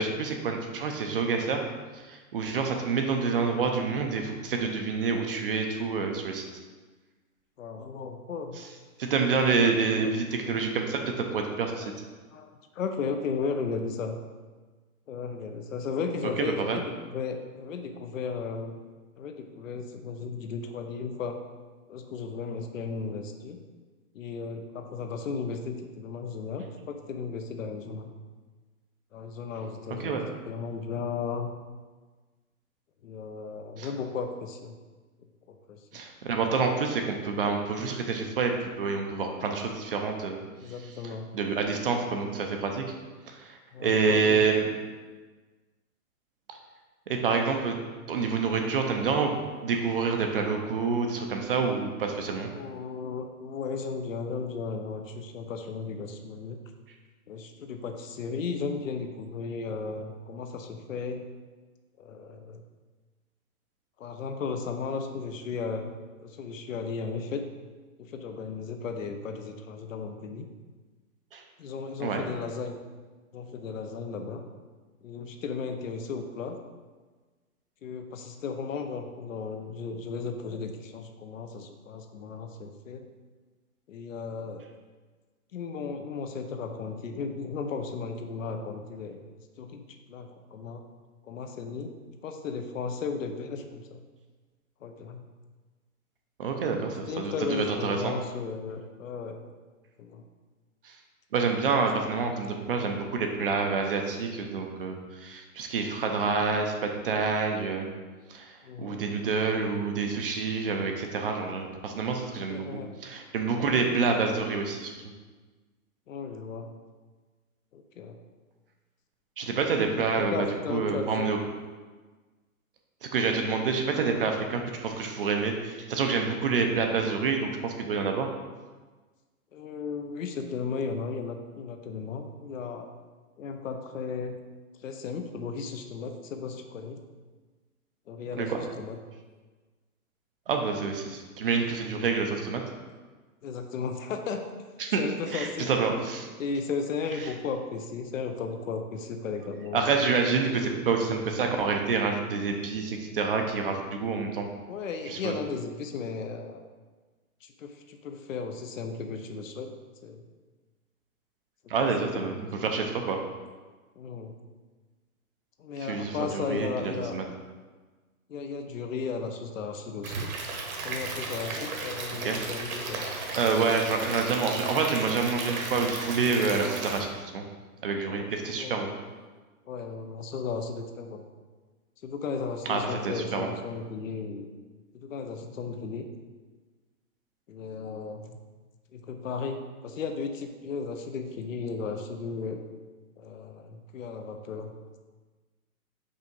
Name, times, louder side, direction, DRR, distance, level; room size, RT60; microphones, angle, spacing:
voice 1, 0.0-1.6 1.9-6.5 9.0-11.9 16.4-16.8 30.0-30.2 33.8-33.9 35.9-40.4 41.3-42.8 43.3-44.7 47.1-47.7 48.1-52.5 71.3-71.4 72.0-72.2 96.4-98.1 100.8-100.9 101.3-107.9 108.3-108.5 108.8-112.7 113.0-114.9 119.4-121.4 123.0-128.3 138.4-138.6 140.5-142.6 144.8-145.0 145.3-146.3 149.7-154.5 155.1-155.3 161.7-163.2 165.9-167.2 172.2-172.4 173.4-177.4 177.8-178.9 182.7-183.5, right 5 dB, 40° right, 4 dB, 0.6 m, -28 dB
voice 2, 7.6-8.6 9.4-10.1 11.7-11.9 12.3-14.2 15.1-18.8 19.2-21.4 21.9-23.6 24.1-28.1 29.1-31.5 33.0-34.8 35.5-36.0 40.5-41.4 43.7-44.5 52.5-56.6 57.3-61.3 62.0-62.6 64.0-65.9 66.2-67.5 68.0-70.5 71.6-72.7 73.3-74.4 75.0-76.6 77.8-83.1 83.9-84.6 85.5-89.2 89.6-89.8 90.1-90.8 91.2-91.9 92.2-94.0 94.8-95.3 96.8-99.5 100.0-100.2 101.7-102.2 108.6-109.1 112.5-113.0 116.1-116.8 117.7-118.2 119.9-121.3 129.5-132.9 133.4-134.4 134.8-137.0 138.1-139.0 143.4-144.4 145.0-145.7 146.4-150.0 150.6-150.7 154.6-156.6 157.4-159.7 160.0-160.2 161.6-162.7 164.0-164.4 165.6-167.2 168.3-170.3 170.8-173.1 178.1-178.8 179.7-181.3 182.0-184.5 184.9-186.1 187.5-188.4 188.9-192.6 193.2-194.7, left 5 dB, 60° left, 6 dB, 0.7 m, -35 dB
Stream / Liquid, 170.0-177.0, right 3 dB, 70° right, 1.4 m, -35 dB
5.4 x 3.4 x 5.2 m, 1.3 s
hypercardioid pair, 160°, 44 cm